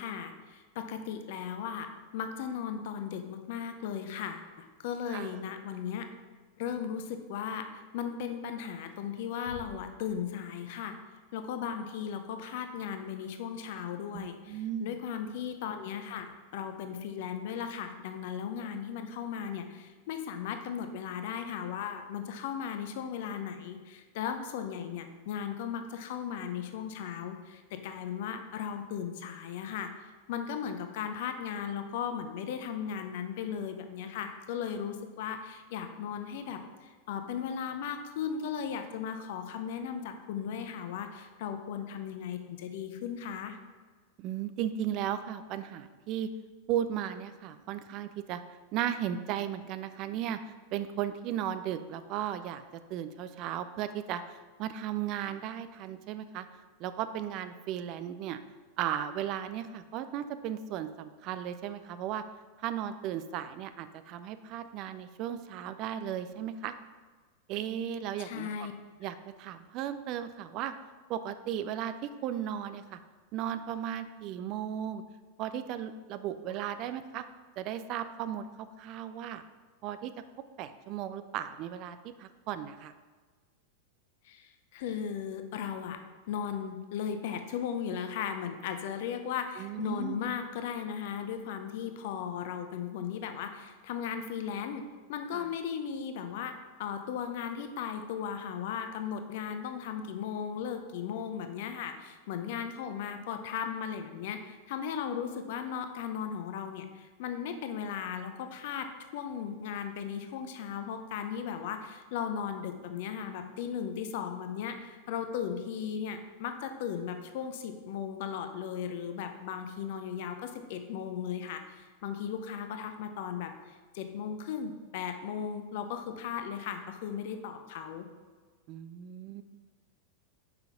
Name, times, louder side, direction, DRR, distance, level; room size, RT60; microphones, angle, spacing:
voice 1, 0.0-6.1 6.6-11.0 11.3-29.9 30.3-43.6 68.2-68.7 69.0-69.1 84.2-86.0 86.3-94.8 95.1-128.1, left 8 dB, 50° left, 7 dB, 0.6 m, -37 dB
sound 1, 9.4-11.1, left 1 dB, 80° right, 1.6 m, -51 dB
voice 2, 14.1-14.9 44.2-46.3 46.7-48.4 48.7-52.6 52.9-56.5 56.8-58.4 58.8-62.2 62.6-66.7 67.5-68.7 69.0-70.7 71.1-73.0 73.3-75.0 75.4-77.2 77.6-79.4 79.8-80.1 80.6-82.9 89.6-90.2 95.3-95.5 128.7-129.4, right 10 dB, 40° right, 11 dB, 0.3 m, -36 dB
5.8 x 5.7 x 3.8 m, 1.4 s
figure-of-eight pair, 90°, 0 cm